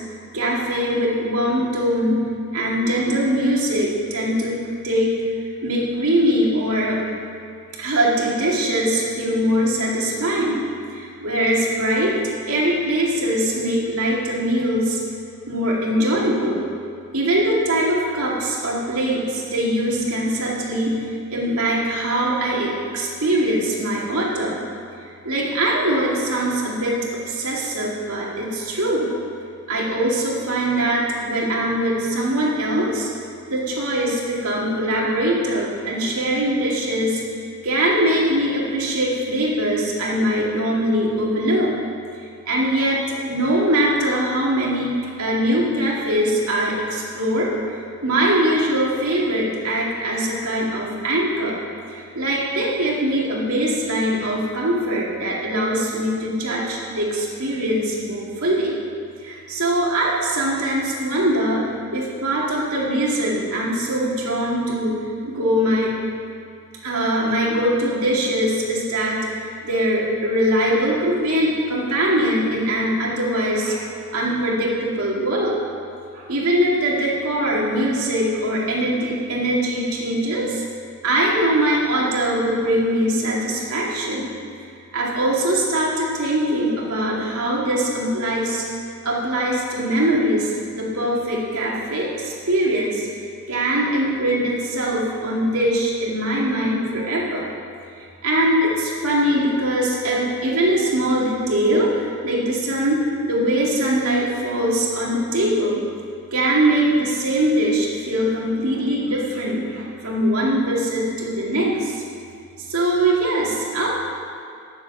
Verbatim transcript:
cafe with warm tone and gentle music tend to take make creamy or hearty dishes feel more satisfying, whereas bright, airy places make lighter meals more enjoyable. Even the type of cups or plates they use can subtly impact how I experience my autumn. Like, I know it sounds a bit obsessive, but it's true. I also find that when I'm with someone else, the choice becomes collaborative and sharing dishes can make me appreciate flavors I might normally overlook. And yet, no matter how many uh, new cafes I explore, my usual favorite act as a kind of anchor. Like, they give me a baseline of comfort that allows me to judge the experience more fully. So I sometimes wonder if part of the reason I'm so drawn to go my uh, my go-to dishes is that they're a reliable compan- companion in an otherwise unpredictable world. Even if the decor, music, or energy, energy changes, I know my order will bring me satisfaction. I've also started thinking about how this applies, applies to memories. The perfect cafe experience can imprint itself on dish in my mind forever. And it's funny because um, even a small detail, like the sun, the way sunlight falls on the table, can make the same dish feel completely different from one visit to the next. So, yes, I'll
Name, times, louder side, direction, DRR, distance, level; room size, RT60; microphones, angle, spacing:
voice 1, 0.3-2.2 2.5-4.6 4.8-5.1 5.6-7.0 7.7-10.7 10.9-15.0 15.5-16.6 17.1-24.6 25.0-29.1 29.7-33.1 33.5-37.2 37.6-41.7 42.5-44.9 45.2-47.5 48.0-51.6 51.9-58.8 59.2-65.0 65.2-65.9 66.8-75.6 76.1-80.6 81.0-84.3 84.9-88.6 89.0-93.1 93.5-97.5 98.2-105.8 106.3-112.0 112.7-113.9, right 1 dB, 75° right, -4 dB, 2.2 m, -22 dB
10.0 x 7.0 x 6.9 m, 2.3 s
head